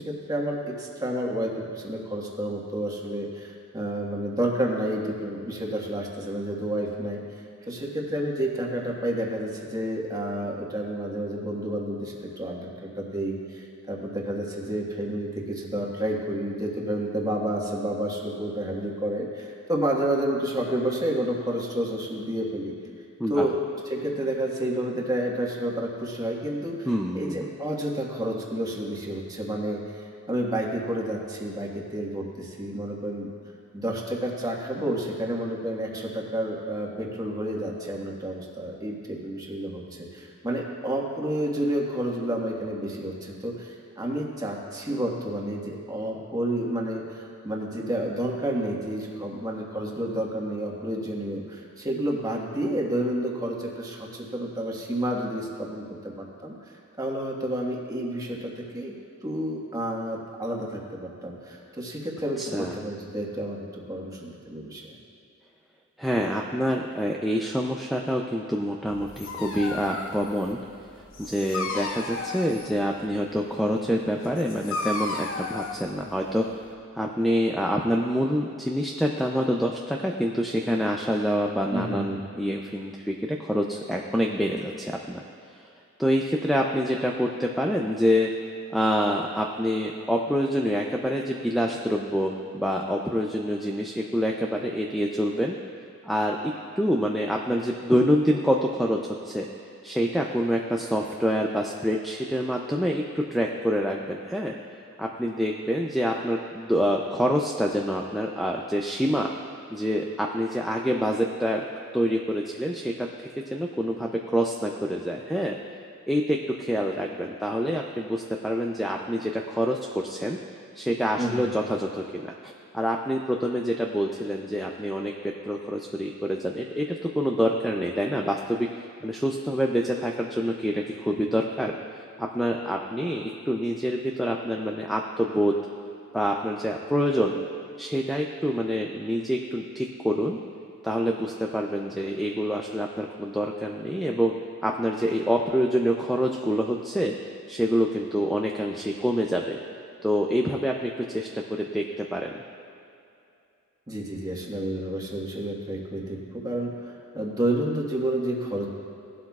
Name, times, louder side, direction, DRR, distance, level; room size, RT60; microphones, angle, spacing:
voice 1, 0.0-7.2 7.7-22.7 23.3-26.9 27.1-33.3 33.7-56.5 57.0-58.9 59.2-65.0 81.7-82.2 121.2-121.6 153.9-156.7 157.1-158.7, right 1 dB, 20° right, -2 dB, 1.5 m, -30 dB
voice 2, 26.9-27.5 62.4-62.8 66.0-70.6 71.2-76.4 76.9-85.2 86.0-88.3 88.7-95.6 96.0-99.5 99.8-104.5 105.0-109.3 109.7-111.7 111.9-115.6 116.1-120.4 120.8-128.7 129.0-131.8 132.2-135.5 136.1-137.3 137.8-140.4 140.8-144.3 144.6-147.1 147.5-149.6 150.0-152.4, equal, ahead, -1 dB, 0.5 m, -26 dB
Dog, 68.9-76.7, left 3 dB, 65° left, 1.1 m, -35 dB
18.0 x 11.5 x 2.4 m, 2.6 s
head